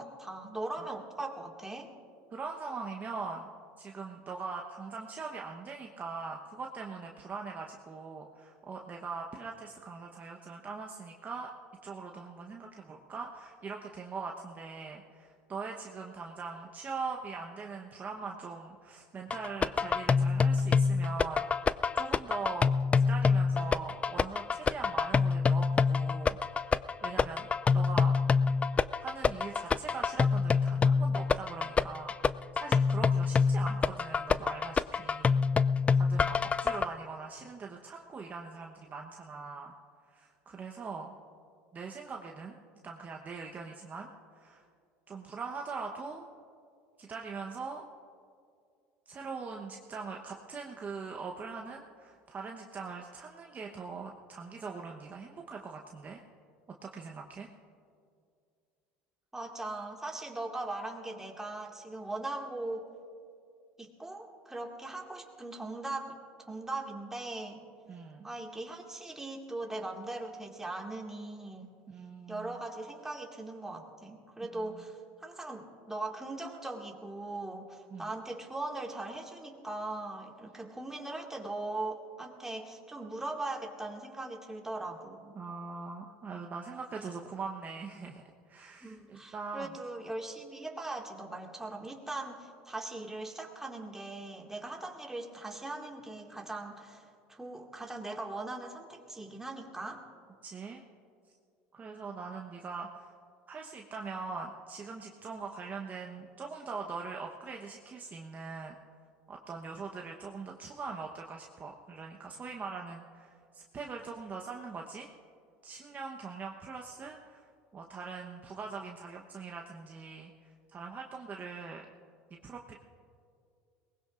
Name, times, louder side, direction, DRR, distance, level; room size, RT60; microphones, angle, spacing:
voice 1, 0.0-1.9 59.3-62.8 63.8-66.2 66.5-67.6 68.2-71.7 72.3-85.3 88.8-100.0, right 2 dB, 10° right, 0 dB, 2.1 m, -40 dB
voice 2, 2.3-3.5 3.8-11.5 11.8-22.7 23.0-26.7 27.0-27.5 27.7-28.1 29.0-35.4 35.9-39.7 40.1-41.1 41.7-42.5 42.8-44.1 44.3-44.6 45.1-46.2 47.0-47.9 49.1-56.2 56.8-57.5 67.9-68.3 71.9-72.6 74.5-74.8 77.9-78.2 80.6-80.7 85.3-89.7 100.4-100.8 101.7-103.1 103.5-108.7 109.3-115.1 115.6-117.5 117.7-120.3 120.7-121.8 122.4-122.8, right 4 dB, 30° right, 1 dB, 1.1 m, -42 dB
sound 1, 19.3-36.9, left 5 dB, 20° left, 0.3 m, -26 dB
22.0 x 19.5 x 2.6 m, 2.3 s
supercardioid pair, 100°, 6 cm